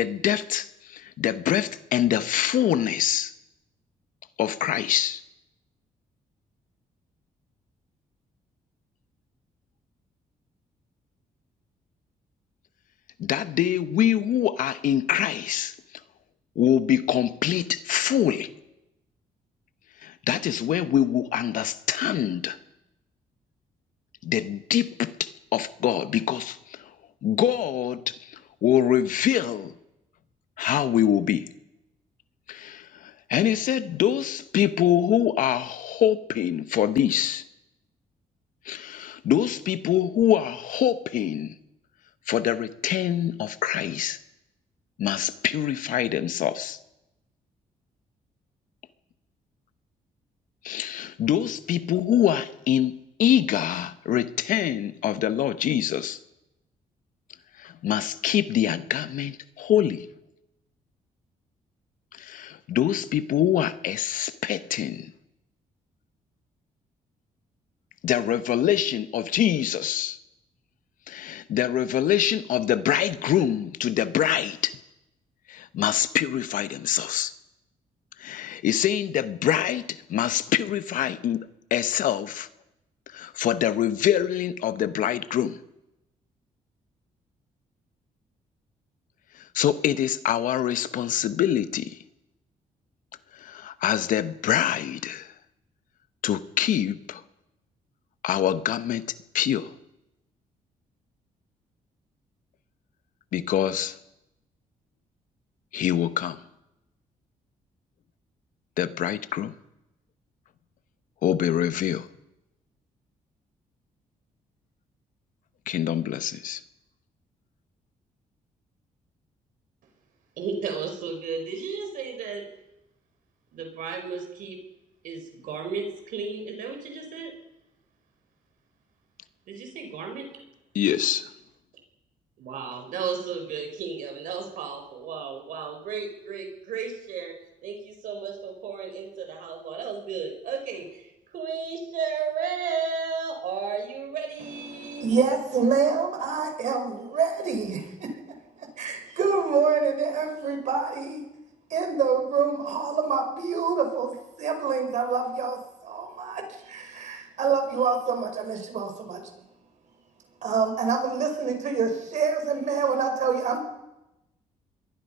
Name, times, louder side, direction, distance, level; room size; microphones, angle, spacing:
voice 1, 0.0-3.3 4.4-5.2 13.2-15.7 16.5-18.5 20.0-22.6 24.2-26.9 27.2-29.8 30.6-31.5 32.5-37.4 38.6-41.5 42.3-44.2 45.0-46.8 50.6-56.2 57.6-60.1 62.1-65.1 68.0-70.2 71.1-74.8 75.5-77.3 78.2-82.5 83.1-85.6 89.3-92.0 93.3-95.3 96.2-97.2 98.2-99.7 103.3-104.0 105.7-106.4 108.8-109.5 111.2-112.1 115.7-116.6 130.7-131.3, left 11 dB, 75° left, 1.0 m, -25 dB
voice 2, 120.4-122.5 123.5-124.6 125.0-127.3 129.5-130.3 132.4-137.3 137.6-145.1, right 5 dB, 85° right, 5.1 m, -33 dB
voice 3, 144.8-148.1 148.6-151.2 151.7-159.2 160.4-163.6, right 5 dB, 60° right, 5.4 m, -26 dB
27.0 x 22.0 x 5.6 m
cardioid pair, 130°, 14 cm